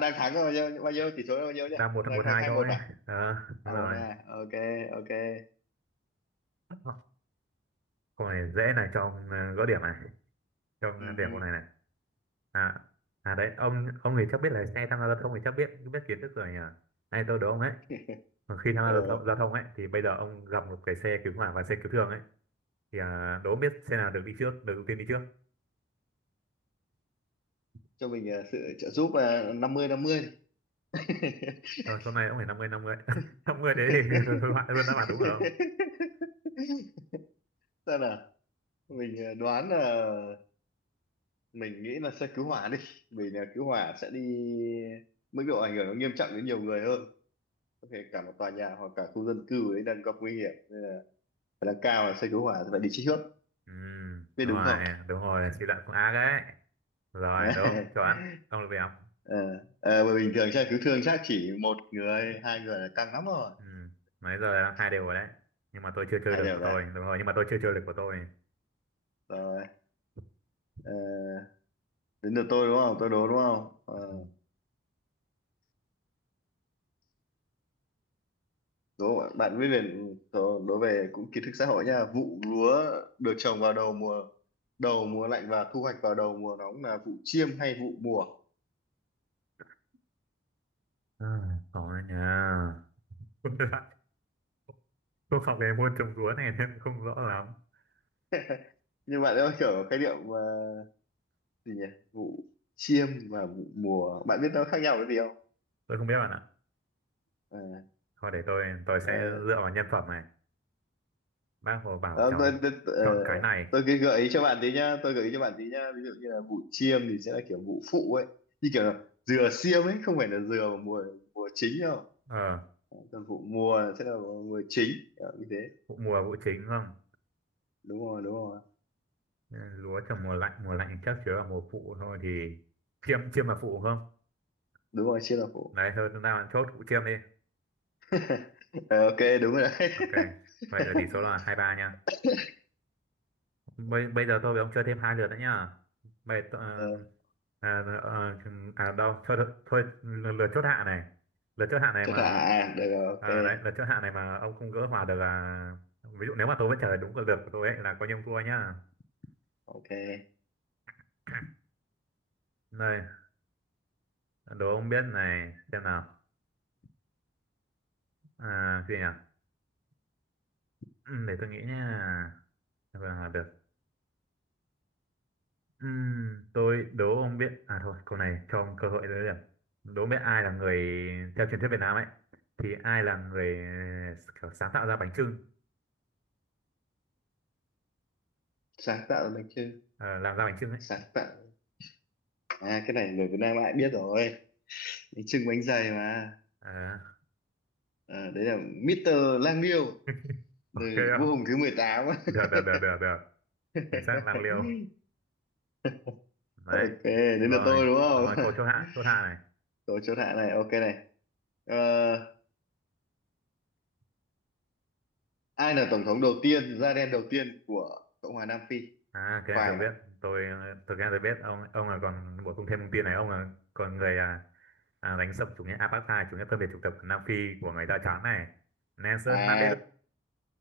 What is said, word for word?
Đang thắng bao nhiêu bao nhiêu tỷ số bao nhiêu nhỉ? Là một một hai thôi. Ờ, rồi. Ok ok. Câu này dễ này, cho ông gỡ điểm này, cho ừ, điểm câu này này. À à đấy, ông ông thì chắc biết là xe tham gia giao thông thì chắc biết biết kiến thức rồi nhỉ. Này tôi đố ông ấy. Khi tham gia giao thông, giao thông ấy thì bây giờ ông gặp một cái xe cứu hỏa và xe cứu thương ấy, thì à, đố biết xe nào được đi trước, được ưu tiên đi trước. Cho mình uh, sự trợ giúp là năm mươi năm mươi. Rồi hôm nay ông phải năm mươi năm mươi. năm mươi đấy thì luôn đáp án đúng rồi không? Sao nào? Mình đoán là mình nghĩ là xe cứu hỏa đi, vì là cứu hỏa sẽ đi mức độ ảnh hưởng nó nghiêm trọng đến nhiều người hơn, có thể cả một tòa nhà hoặc cả khu dân cư đấy đang gặp nguy hiểm, nên là khả năng cao là xe cứu hỏa sẽ phải đi trước. Ừ, biết đúng, đúng rồi, không? Đúng rồi, suy luận cũng ác đấy. Rồi đúng, chuẩn, không được điểm. Ờ, à, bình thường xe cứu thương chắc chỉ một người, hai người là căng lắm rồi. Ừ, mấy giờ đang hai đều rồi đấy, nhưng mà tôi chưa chơi được của tôi, đúng rồi, nhưng mà tôi chưa chơi được của tôi. Rồi, à, đến lượt tôi đúng không? Tôi đố đúng không? À. Đố bạn biết về đố về cũng kiến thức xã hội nha. Vụ lúa được trồng vào đầu mùa đầu mùa lạnh và thu hoạch vào đầu mùa nóng là vụ chiêm hay vụ mùa? À, có nha. Tôi học về môn trồng lúa này nên không rõ lắm. Nhưng bạn có kiểu khái niệm uh, gì nhỉ? Vụ chiêm và vụ mùa, bạn biết nó khác nhau cái gì không? Tôi không biết bạn ạ. À. Thôi để tôi tôi sẽ à. dựa vào nhân phẩm này. Bác Hồ bảo à, tôi, tôi, chọn uh, cái này. Tôi gợi ý cho bạn tí nhá, tôi gợi ý cho bạn tí nhá. Ví dụ như là vụ chiêm thì sẽ là kiểu vụ phụ ấy, như kiểu là dừa xiêm ấy, không phải là dừa mà mùa mùa chính đâu. Ờ. Còn vụ mùa sẽ là mùa chính, như thế. Vụ mùa vụ chính không? Đúng rồi, đúng rồi. Lúa trồng mùa lạnh, mùa lạnh chắc chứa là mùa phụ thôi, thì chiêm chiêm là phụ không? Đúng rồi, chiêm là phụ. Đấy thôi, chúng ta chốt vụ chiêm đi. Ok, đúng rồi đấy. Ok, vậy là tỷ số là hai ba nha. Bây, bây giờ tôi với ông chơi thêm hai lượt nữa nhá. Bây uh, ừ. à, à, à đâu, thôi, thôi lượt chốt hạ này. Lượt chốt hạ này chốt mà hạ, được rồi, okay. à, đấy, lượt chốt hạ này mà ông không gỡ hòa được là, ví dụ nếu mà tôi vẫn trả lời đúng lượt của tôi ấy là coi như ông thua nhá. Ok. Đây, đố ông biết này, xem nào. À, gì nhỉ? Ừ, để tôi nghĩ nha. Vâng, được. Uhm, tôi đố ông biết, à thôi, câu này cho ông cơ hội nữa điểm. Đố biết ai là người, theo truyền thuyết Việt Nam ấy, thì ai là người sáng tạo ra bánh chưng? Sáng tạo ra bánh chưng? À, làm ra bánh chưng ấy. Sáng tạo. À, cái này người Việt Nam ai biết rồi. Bánh chưng bánh dày mà. À. À, đấy là mít tơ Lang Liêu. Từ okay, vua hùng thứ mười tám. Được, được, được, được, được. Chắc Lang Liêu. Đấy. Ok, đấy là tôi đúng không? Rồi, câu chốt hạ, chốt hạ này. Câu chốt hạ này, ok này. Uh, ai là tổng thống đầu tiên, da đen đầu tiên của Cộng hòa Nam Phi? À, cái này tôi biết. Tôi thực ra tôi biết. Ông ông là còn bổ sung thêm thông tin này, ông là còn người à, à, đánh sập chủ nghĩa apartheid, chủ nghĩa phân biệt chủng tộc Nam Phi của người da trắng này, Nelson à, Mandela.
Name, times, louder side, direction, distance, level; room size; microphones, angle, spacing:
voice 1, 0.0-1.8 2.0-2.8 3.7-5.4 11.0-11.4 17.9-18.0 18.9-19.2 28.0-30.3 30.9-32.0 33.9-34.4 34.7-34.9 35.2-36.1 36.6-36.8 37.1-37.2 37.9-38.3 38.9-40.4 41.5-45.0 45.3-47.1 47.9-51.0 51.6-53.3 54.4-54.8 57.4-58.4 59.3-63.5 66.3-66.8 69.3-69.7 70.8-71.5 72.2-74.3 79.0-84.3 84.8-88.3 98.3-98.7 99.1-100.9 101.7-102.4 102.8-105.3 107.5-107.8 109.1-109.4 112.2-113.4 113.7-118.3 118.6-119.0 119.3-122.0 123.1-125.7 127.9-128.6 134.9-135.7 138.1-138.5 138.7-140.2 140.8-141.3 142.1-142.5 146.8-147.0 152.1-153.5 159.9-160.2 188.8-189.7 190.9-191.5 191.8-191.9 192.5-194.4 194.7-196.3 198.1-199.9 200.7-202.6 203.7-204.1 204.5-204.9 205.8-206.1 206.7-209.1 209.9-211.0 211.7-212.3 215.6-218.9 219.5-219.9 229.3-229.7, left 4 dB, 50° left, 0.6 m, -29 dB
voice 2, 1.8-2.8 3.1-4.0 6.8-7.0 8.2-10.1 10.8-11.6 12.5-12.8 13.2-16.7 17.1-17.8 18.5-22.2 22.9-25.2 31.9-35.4 53.7-56.4 57.1-58.2 58.5-58.9 63.6-63.9 64.2-65.3 65.7-68.3 74.1-74.3 91.2-92.8 93.4-93.8 95.3-97.5 105.9-106.4 108.2-110.2 111.6-112.5 113.0-113.7 122.3-122.6 125.9-126.9 129.5-132.5 133.0-134.0 135.7-137.2 140.1-140.3 140.7-141.9 143.8-145.7 146.3-147.1 147.6-151.0 151.6-152.4 153.2-155.8 156.0-158.8 161.3-161.4 162.7-163.2 164.5-166.0 168.4-169.2 171.1-172.3 172.9-173.5 175.8-179.4 179.8-182.1 182.6-184.2 184.4-185.4 190.0-190.8 196.6-197.1 200.2-200.4 200.8-201.3 202.3-203.2 203.9-204.7 206.7-206.9 207.4-207.8 208.2-209.4 219.1-219.9 220.2-224.4 225.0-228.5 229.0-229.7, right 4 dB, 65° right, 0.7 m, -31 dB
7.9 x 6.6 x 7.6 m
head